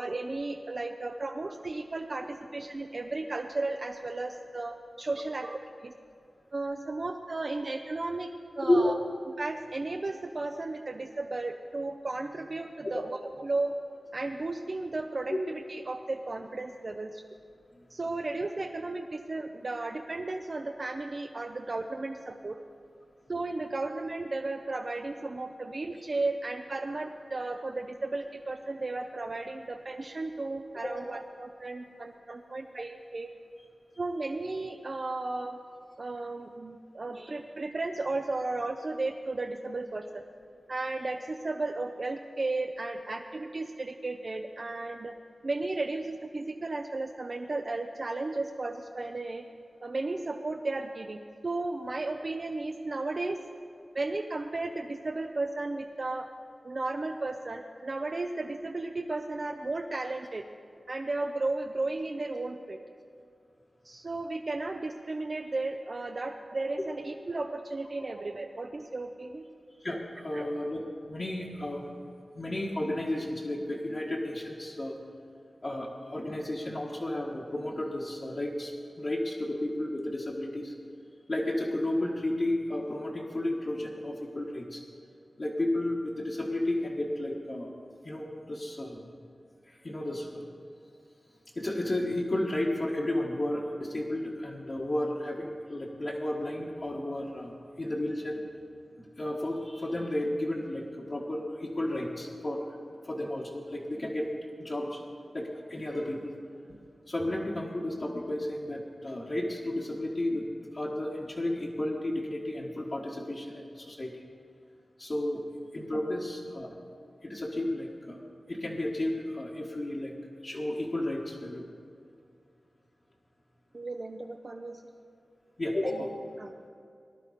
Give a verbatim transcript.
or any like uh, promotes the equal participation in every cultural as well as the social activities. Uh, some of the in the economic uh, impacts enables the person with a disability to contribute to the workflow and boosting the productivity of their confidence levels too. So reduce the economic dis- the dependence on the family or the government support. So in the government, they were providing some of the wheelchair and permit uh, for the disability person. They were providing the pension to around one thousand, one point five k. So many uh, um, uh, pre- preference also are also there to the disabled person, and accessible of healthcare and activities dedicated, and many reduces the physical as well as the mental health challenges causes by an, uh, many support they are giving. So my opinion is nowadays when we compare the disabled person with the normal person, nowadays the disability person are more talented and they are grow, growing in their own field, so we cannot discriminate there, uh, that there is an equal opportunity in everywhere. What is your opinion? Yeah, uh, like many um, many organizations like the United Nations uh, uh, organization also have promoted this uh, rights rights to the people with the disabilities. Like it's a global treaty uh, promoting full inclusion of equal rights. Like people with the disability can get like uh, you know this uh, you know this. Uh, it's a it's a equal right for everyone who are disabled and uh, who are having like bli- who are blind or who are uh, in the wheelchair. Uh, for for them, they're given like proper equal rights for for them also. Like they can get jobs like any other people. So I would like to conclude this topic by saying that uh, rights to disability with, are the ensuring equality, dignity, and full participation in society. So in progress, uh, it is achieved like uh, it can be achieved uh, if we like show equal rights to everyone. We will end our conversation. Yeah. Thank you. Okay.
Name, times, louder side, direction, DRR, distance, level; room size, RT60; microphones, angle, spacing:
voice 1, 0.0-5.6 5.8-5.9 6.5-8.9 9.4-13.8 14.1-17.2 17.9-22.6 23.3-33.3 34.0-35.6 36.0-40.2 40.7-45.1 45.4-49.5 49.8-53.4 53.9-56.3 56.6-60.4 60.9-62.8 63.8-69.5 70.3-70.5 123.7-124.8 125.8-126.1 126.4-126.5, right 2 dB, 45° right, 3 dB, 0.6 m, -34 dB
voice 2, 69.8-71.9 72.3-75.0 75.6-80.7 81.3-84.8 85.4-87.7 88.0-89.0 89.7-90.4 91.5-98.4 99.2-102.7 103.0-104.3 104.6-105.0 105.3-106.3 107.1-110.5 110.7-114.2 115.0-115.5 115.7-116.7 117.2-118.2 118.5-120.1 120.4-121.6 125.6-126.1, left 1 dB, 45° left, -5 dB, 1.6 m, -32 dB
19.5 x 11.0 x 4.2 m, 2.4 s
wide cardioid pair, 85°, 0 cm